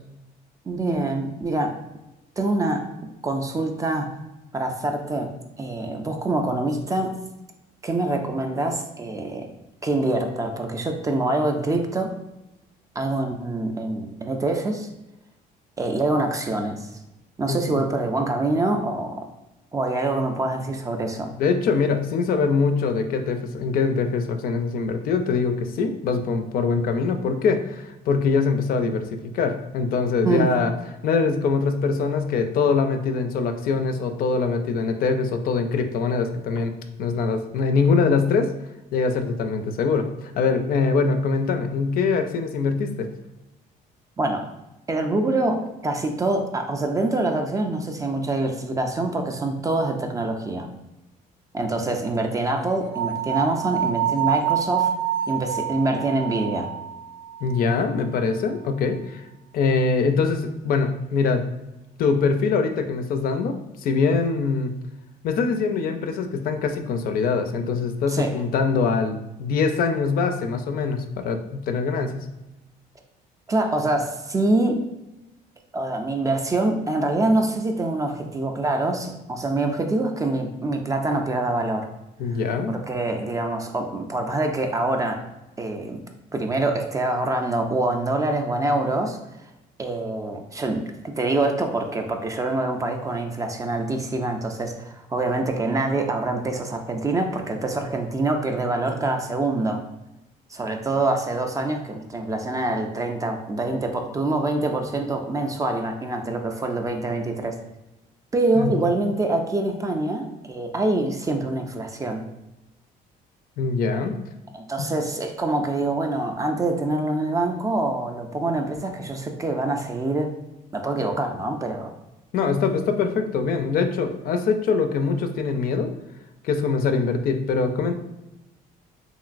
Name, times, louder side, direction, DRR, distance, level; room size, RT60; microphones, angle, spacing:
voice 1, 0.7-1.8 2.4-2.9 3.2-4.2 4.5-7.2 7.8-9.5 9.8-12.1 13.0-14.9 15.8-16.9 17.4-19.3 19.7-21.3 30.2-30.5 44.2-44.5 44.9-50.7 51.5-54.9 55.3-56.7 68.1-68.4 73.5-74.8 75.7-81.9 82.3-82.4 82.7-85.2 85.6-86.0 86.3-89.2 89.8-99.8 100.5-107.6 108.3-112.3 114.5-120.4 120.7-122.0, right 2 dB, 20° right, 4 dB, 0.3 m, -25 dB
voice 2, 17.5-17.8 21.4-30.7 31.0-36.7 37.0-38.5 38.9-43.1 57.4-59.3 59.5-61.4 62.0-63.6 63.8-64.7 65.2-72.2 82.2-82.7 108.6-108.7 113.6-114.2 114.8-114.9 122.3-125.9 126.4-127.9, left 4 dB, 60° left, 6 dB, 0.4 m, -23 dB
sound 1, 52.9-58.0, right 10 dB, 80° right, 0.5 m, -27 dB
3.0 x 2.6 x 2.5 m, 0.96 s
cardioid pair, 110°, 17 cm